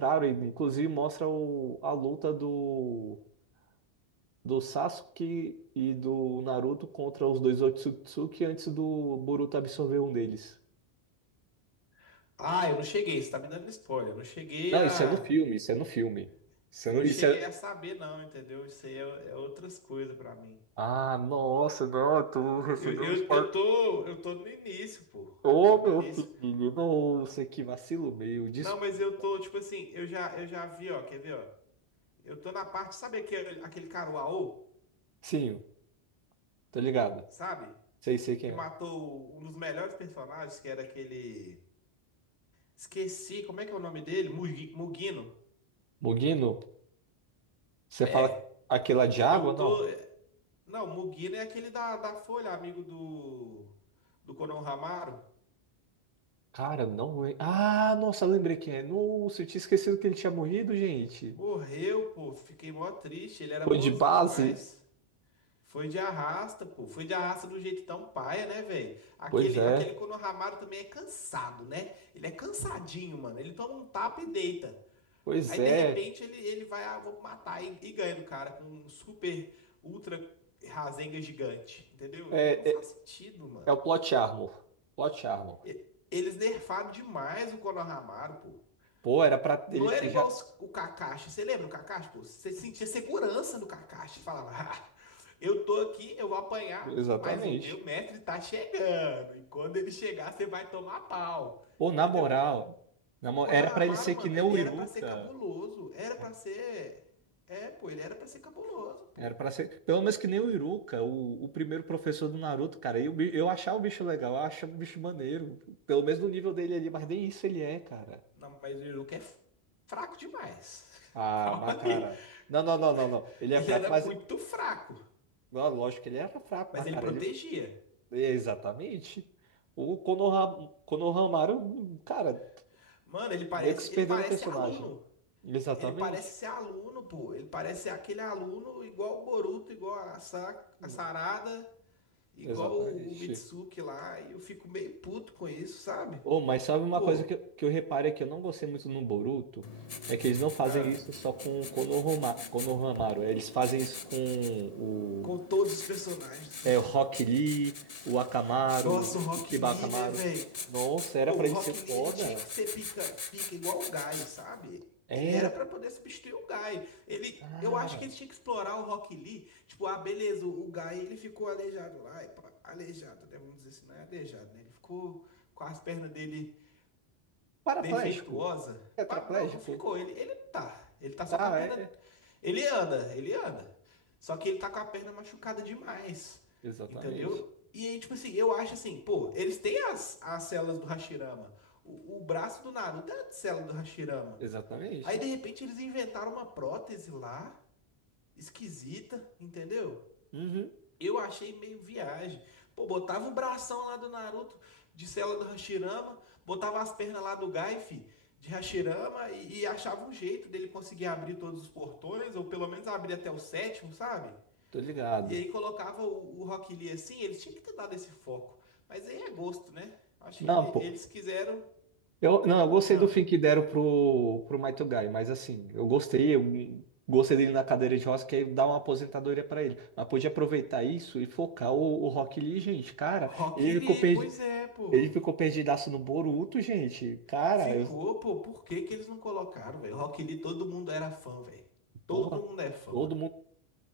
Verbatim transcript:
Claro, e inclusive mostra o, a luta do, do Sasuke e do Naruto contra os dois Otsutsuki antes do Boruto absorver um deles. Ah, eu não cheguei, você tá me dando spoiler. Eu não cheguei Não, isso é no a. filme, isso é no filme. Isso é, Eu no- não isso cheguei a é- saber, não, entendeu? Isso aí é, é outras coisas pra mim. Ah, nossa, não, tu Eu, recebeu um eu, eu spoiler. tô, eu tô no início, pô. Eu tô Ô, no meu início. filho, nossa, que vacilo meu. Não, mas eu tô, tipo assim, eu já, eu já vi, ó, quer ver, ó? Eu tô na parte, sabe aquele, aquele cara, o Aô, Sim, tô ligado. sabe? Sei, sei quem Que é. matou um dos melhores personagens, que era aquele. Esqueci, como é que é o nome dele? Mugi- Mugino. Mugino? Você fala É. aquela de água, Eu tô. não? Não, Mugino é aquele da, da Folha, amigo do. Do Konohamaru. Cara, não é. Ah, nossa, lembrei quem é. Nossa, eu tinha esquecido que ele tinha morrido, gente. Morreu, pô. Fiquei mó triste. Ele era Foi de bonzinho base? demais. Foi de arrasta, pô. Foi de arrasta do jeito tão paia, né, velho? Pois Aquele, aquele é. Konohamaru também é cansado, né? Ele é cansadinho, mano. Ele toma um tapa e deita. Pois Aí, de é. repente, ele, ele vai, ah, vou matar e, e ganha do cara com um super, ultra Rasengan gigante. Entendeu? Não, não É, faz é, sentido, é mano. o plot armor. Plot armor. E- Eles nerfaram demais o Konohamaru, pô. Pô, era pra. Não Ele, era ele igual já. os- o Kakashi. Você lembra o Kakashi, pô? Você sentia segurança no Kakashi. Falava, ah, eu tô aqui, eu vou apanhar, mas o meu Exatamente. mestre tá chegando. E quando ele chegar, você vai tomar pau. Pô, na Entendeu? moral. na O mo- Era pra ele ser Konohamaru, que mano, nem ele o era pra ser Iruka. cabuloso. Era pra ser. É, pô, ele era pra ser cabuloso, Era pô. pra ser. Pelo menos que nem o Iruka, o, o primeiro professor do Naruto, cara. Eu, eu achava o bicho legal, eu achava o bicho maneiro. Pelo menos no nível dele ali, mas nem isso ele é, cara. Não, mas o Iruka é fraco demais. Ah, Calma mas aí. cara. Não, não, não, não, não. Ele é Ele fraco, era mas. muito fraco. Não, lógico que ele era fraco, Mas mas, ele cara, ele. protegia. É, exatamente. O Konoha... Konohamaru, cara, Mano, ele meio que se parece, ele perdeu no parece personagem. aluno. Ele parece Exatamente. ser aluno, pô. Ele parece ser aquele aluno igual o Boruto, igual a, Sa- a Sarada, igual o, o Exatamente. Mitsuki lá. E eu fico meio puto com isso, sabe? Oh, mas sabe uma coisa que, Pô, eu- que eu reparei que eu não gostei muito no Boruto? É que eles não fazem ah, isso só com o Konohama, Konohamaru. Eles fazem isso com o, com todos os personagens. é, o Rock Lee, o Akamaru, Nossa, o o Rock Kiba Lee, né, Akamaru. velho? Nossa, era Pô, pra o ele ser Rock Lee, ele tinha que foda. ser pica, pica igual o Gaio, sabe? Ele era pra Era. poder substituir o Gaio. Ele, eu acho que ele Cara. tinha que explorar o Rock Lee. Tipo, ah, beleza, o o Gaio, ele ficou aleijado lá. e pá, Aleijado, né? Vamos dizer assim, não é aleijado, né? Ele ficou com as pernas dele Paraplégico. defeituosa. Pá, não, não Tetraplégico. ficou. Ele, ele tá. Ele tá só com a Tá, é. perna. é. Ele anda, ele anda. Só que ele tá com a perna machucada demais. Exatamente. Entendeu? E aí, tipo assim, eu acho assim, pô, eles têm as, as células do Hashirama. O, o braço do Naruto é a célula do Hashirama. Aí, de Exatamente. repente, eles inventaram uma prótese lá, esquisita, entendeu? Uhum. Eu achei meio viagem. Pô, botava o bração lá do Naruto de célula do Hashirama, botava as pernas lá do Gai, fi, de Hashirama e, e achava um jeito dele conseguir abrir todos os portões, ou pelo menos abrir até o sétimo, sabe? Tô E aí ligado. colocava o, o Rock Lee assim, eles tinham que ter dado esse foco. Mas aí é gosto, né? Acho que Não, pô. eles quiseram. Eu, não, eu gostei do fim Ah, que deram pro, pro Maito Gai, mas assim, eu gostei, eu gostei dele na cadeira de roça, que aí dá uma aposentadoria pra ele. Mas podia aproveitar isso e focar o, o Rock Lee, gente. Cara, Rock ele ficou, Lee, perdi, pois é, ele pô. ficou perdidaço no Boruto, gente. Cara, eu, Ficou, pô, por que que eles não colocaram, velho? Rock Lee, todo mundo era fã, velho. Todo porra, mundo é fã, todo mano. mundo.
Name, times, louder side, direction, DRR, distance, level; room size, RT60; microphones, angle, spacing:
voice 1, 0.0-3.2 4.4-10.5 14.7-16.3 16.7-17.4 20.8-23.5 25.4-26.1 26.4-28.7 35.2-35.6 36.7-37.2 38.0-38.6 46.0-46.6 47.9-48.3 48.7-49.7 56.5-61.4 63.7-64.6 69.3-69.8 72.6-72.7 75.3-75.9 82.3-82.8 83.7-84.6 85.0-85.6 89.0-90.2 96.9-97.7 101.8-102.6 103.2-105.3 109.2-115.6 115.9-118.2 121.1-122.1 122.5-124.0 125.5-127.2 128.1-129.2 129.8-132.4 133.6-134.9 135.4-136.2 140.8-141.0 142.4-142.9 143.3-143.4 146.2-147.2 147.6-149.4 150.1-155.3 156.6-157.7 158.1-159.1 159.5-160.2 160.7-161.6 161.9-162.4 165.1-165.5 167.4-168.0 177.7-178.4 179.0-179.8 181.4-181.9 186.6-187.3 194.4-195.1 200.3-200.7 214.7-215.4 220.4-220.8 222.2-226.8 227.1-234.3 234.9-237.9 242.1-242.4 242.9-243.3, right 6 dB, 65° right, 11 dB, 1.0 m, -29 dB
voice 2, 12.0-15.2 16.8-20.6 22.8-25.3 25.8-26.1 28.6-31.5 32.2-34.5 37.4-37.7 38.5-41.6 42.9-45.3 48.0-48.3 49.3-50.1 50.7-53.7 54.2-55.2 61.3-64.6 65.7-74.7 75.5-80.2 80.6-82.8 83.1-83.7 85.6-85.8 86.1-88.5 89.7-90.4 90.7-101.5 102.0-102.3 103.4-107.0 107.5-109.3 118.4-119.3 119.9-121.1 121.4-122.4 122.9-123.1 123.5-125.0 126.7-127.7 132.8-135.0 135.8-140.6 140.8-141.7 142.4-146.2 146.9-147.2 150.7-150.9 155.2-156.7 158.8-160.4 161.2-164.8 165.1-167.3 167.6-172.3 172.6-175.1 175.6-176.5 177.8-178.8 179.1-181.8 182.1-184.0 184.2-186.4 186.9-187.4 187.7-194.4 195.0-197.5 198.4-200.0 201.0-208.0 208.4-214.3 215.2-218.4 218.9-219.9 220.2-221.6 222.9-223.1 233.2-235.0 237.6-241.6 242.1-243.1, left 3 dB, 75° left, 6 dB, 1.8 m, -36 dB
Writing, 149.6-164.6, left 5 dB, 40° left, 0.8 m, -43 dB
16.5 x 7.9 x 4.6 m, 0.64 s
omnidirectional pair, 1.1 m